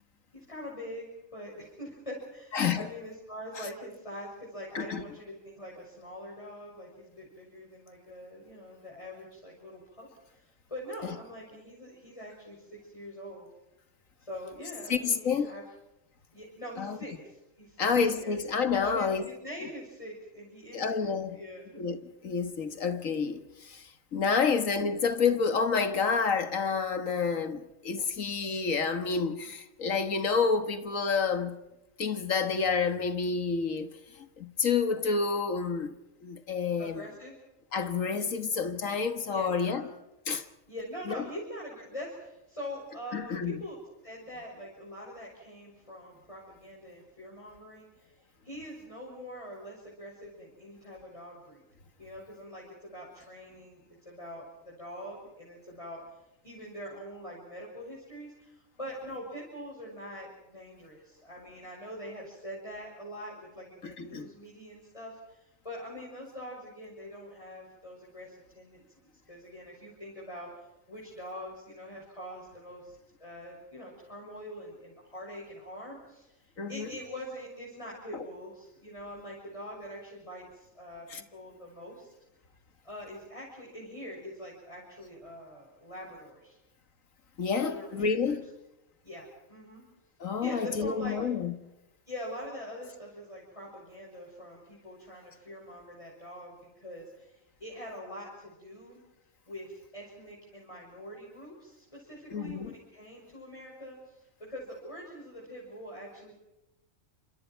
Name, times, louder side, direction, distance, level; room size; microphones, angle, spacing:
voice 1, 0.3-13.5 14.2-15.6 16.3-18.4 18.8-21.6 36.8-37.3 38.1-38.5 39.3-39.9 40.7-51.7 52.0-56.2 56.4-82.1 82.8-86.6 87.6-88.4 89.0-89.8 90.4-91.2 92.1-99.0 99.5-106.3, equal, 25° left, 6.5 m, -44 dB
voice 2, 2.5-2.9 4.7-5.0 11.0-11.2 14.9-15.5 16.8-17.0 17.8-19.2 20.7-21.4 21.8-31.6 32.0-35.9 36.2-37.0 37.7-39.9 40.3-40.5 41.1-41.2 43.1-43.6 63.8-64.3 76.6-76.9 81.1-81.2 87.4-88.5 90.2-91.5 102.3-102.8, left 5 dB, 80° left, 1.9 m, -29 dB
30.0 x 26.5 x 4.5 m
omnidirectional pair, 1.3 m